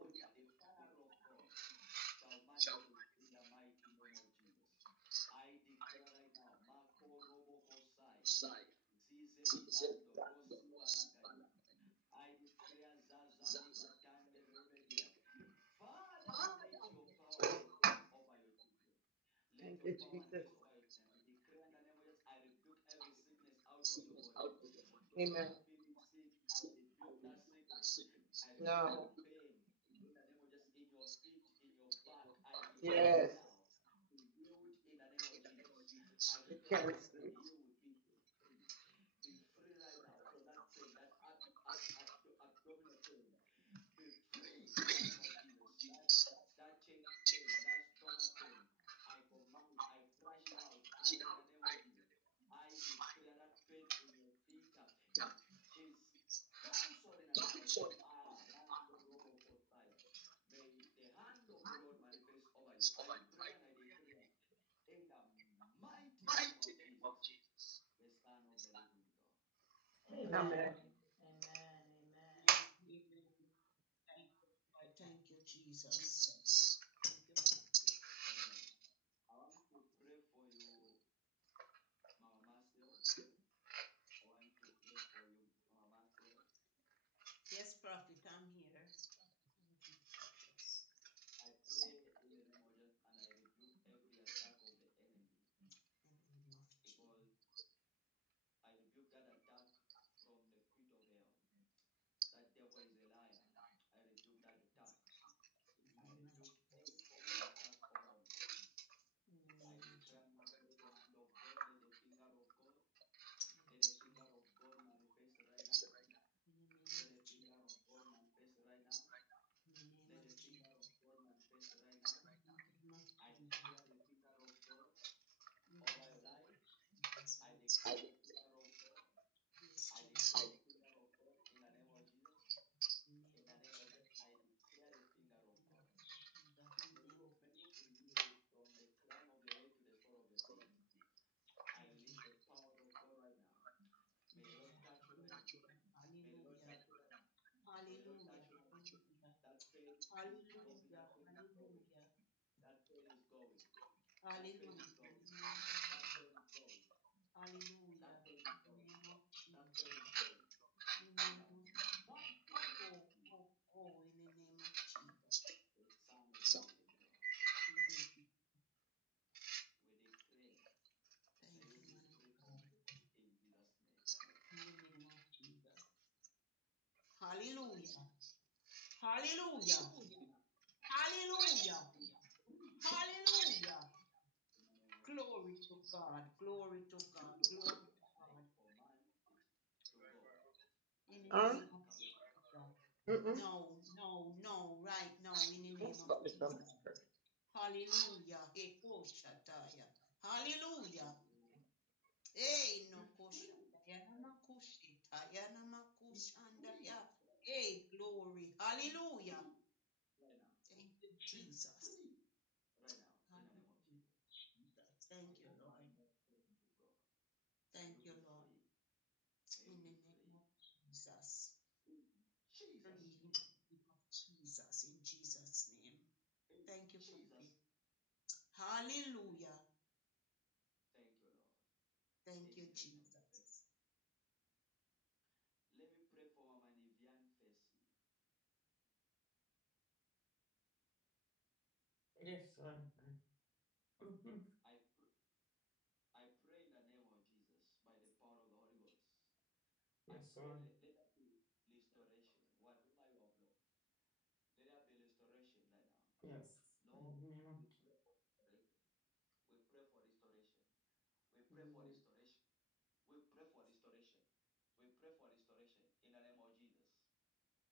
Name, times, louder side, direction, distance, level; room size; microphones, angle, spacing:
voice 1, 0.0-1.5 2.1-8.3 8.9-11.5 11.8-15.1 15.8-18.9 19.3-29.6 30.0-33.6 34.1-46.1 46.6-48.6 49.1-52.0 52.5-55.2 55.7-56.1 56.6-64.3 64.9-67.4 68.0-69.3 70.8-70.9 78.3-78.6 79.3-81.0 82.2-83.0 84.2-86.4 91.4-95.4 96.8-97.3 98.6-99.7 100.2-101.4 102.3-103.6 103.9-104.9 106.0-108.3 109.6-112.8 113.8-115.9 117.0-119.1 120.0-122.3 123.2-124.9 125.8-126.5 127.4-128.1 128.4-129.1 129.9-132.3 133.3-135.9 136.9-140.6 141.7-143.6 143.9-144.0 144.3-145.5 146.2-147.2 147.8-148.8 149.4-151.8 152.6-153.7 154.3-155.2 155.9-156.8 158.0-158.9 159.5-160.4 161.2-163.5 165.7-166.7 167.0-167.2 169.8-170.6 171.5-172.6 173.1-174.0 177.3-178.1 179.7-180.4 181.9-182.1 182.5-182.8 184.5-185.2 186.7-186.8 187.2-187.7 188.2-189.4 189.9-190.4 191.1-191.9 195.6-195.7 196.0-196.4 201.0-201.6 202.9-203.7 204.1-204.3 206.1-206.2 206.6-207.0 207.3-207.4 208.8-208.9 209.3-209.6 210.2-210.6 211.3-211.5 211.8-212.2 212.8-214.0 215.2-216.1 216.5-216.9 217.8-218.6 219.6-220.4 221.8-223.3 226.5-227.5 229.1-229.4 230.9-231.5 232.4-233.4 235.7-237.8 244.6-245.0 246.1-249.3 250.1-251.3 251.7-253.5 254.6-256.1 256.8-257.1 257.5-257.9 258.4-258.6 259.5-260.6 261.3-262.4 263.0-264.2 264.8-267.1, left 2 dB, 5° left, 3.7 m, -68 dB
voice 2, 1.5-2.2 2.6-2.8 5.1-5.3 8.2-8.6 9.4-10.3 10.8-11.0 13.4-13.9 14.9-15.0 15.3-15.4 16.3-16.6 17.4-18.0 19.6-20.4 23.8-24.0 24.4-24.8 25.2-25.5 27.7-28.0 28.3-29.1 30.0-30.1 31.1-31.2 32.5-33.3 35.2-35.3 35.9-36.4 36.7-37.3 38.7-38.8 41.7-41.9 43.7-43.8 44.7-45.4 45.8-46.3 47.3-47.8 48.1-48.5 48.9-49.0 51.0-51.4 51.6-51.8 52.8-53.1 53.9-54.0 55.1-55.3 56.3-56.9 57.3-57.9 58.7-58.8 60.1-60.2 61.7-61.8 62.8-63.5 66.3-66.5 67.0-67.8 70.3-70.7 71.5-71.6 72.5-72.7 75.9-76.8 78.0-78.7 82.0-82.1 83.0-83.2 83.7-84.2 85.0-85.2 87.3-87.6 89.0-89.1 89.8-90.5 91.3-91.4 91.7-91.9 93.2-93.3 94.3-94.5 103.6-103.7 107.2-107.7 108.3-108.9 109.8-109.9 111.4-111.6 113.2-113.4 115.7-115.9 116.9-117.0 118.9-119.0 119.8-119.9 121.6-121.7 122.0-122.1 123.5-123.6 125.9-126.0 127.0-127.2 127.7-128.0 130.2-130.5 132.5-133.0 134.1-134.2 136.1-136.2 136.8-136.9 138.2-138.3 141.6-141.8 155.3-156.2 157.6-157.7 158.4-158.5 159.9-160.3 160.8-161.3 161.7-162.9 164.6-164.9 165.3-165.6 166.3-166.7 167.2-168.1 169.3-169.7 174.1-174.8 177.9-178.0 178.2-178.3 178.7-179.0 179.6-180.1 180.8-180.9 181.4-181.8 182.8-182.9 183.3-183.8 185.9-186.0 190.0-190.1 191.3-191.6 191.9-192.0 193.1-193.4 195.3-195.5 195.8-196.6 196.8-197.0 197.9-198.1, right 8 dB, 50° right, 0.5 m, -41 dB
voice 3, 70.0-70.8 71.2-72.5, equal, 75° left, 2.8 m, -53 dB
voice 4, 74.7-76.3 77.3-77.4 87.5-88.9 90.6-90.8 96.0-96.9 105.8-106.4 109.3-110.1 113.4-113.7 116.5-117.0 119.7-120.6 122.5-123.0 123.3-123.5 125.7-125.8 127.3-127.4 129.6-130.1 133.1-133.2 133.7-133.8 135.6-135.7 136.0-137.2 137.6-137.7 144.3-144.8 145.2-145.3 145.9-146.7 147.7-148.4 148.7-148.8 149.1-149.3 150.1-151.8 154.2-154.9 155.3-155.6 157.3-158.2 158.7-159.7 161.0-161.9 162.8-163.4 163.7-165.1 167.7-168.0 171.4-172.1 172.5-172.6 174.5-175.8 177.1-178.0 179.0-179.9 180.9-181.8 182.8-183.8 185.0-187.7 188.3-188.4 191.1-191.6 192.0-192.1 192.5-192.7 193.3-196.1 197.5-199.9 200.2-201.1 202.3-203.4 203.9-207.0 207.4-209.4 210.7-210.9 211.2-211.7 213.3-213.5 213.9-214.0 214.3-215.9 217.7-218.4 219.5-221.5 222.8-223.3 224.1-226.0 226.7-226.9 228.5-229.6 232.3-233.0 233.5-233.6, left 4 dB, 50° left, 1.4 m, -51 dB
voice 5, 242.1-243.2 244.0-244.4 250.1-250.6 251.9-252.0 256.2-256.6 256.9-257.6 261.5-262.0, equal, 20° left, 1.4 m, -58 dB
6.8 x 5.3 x 4.1 m
head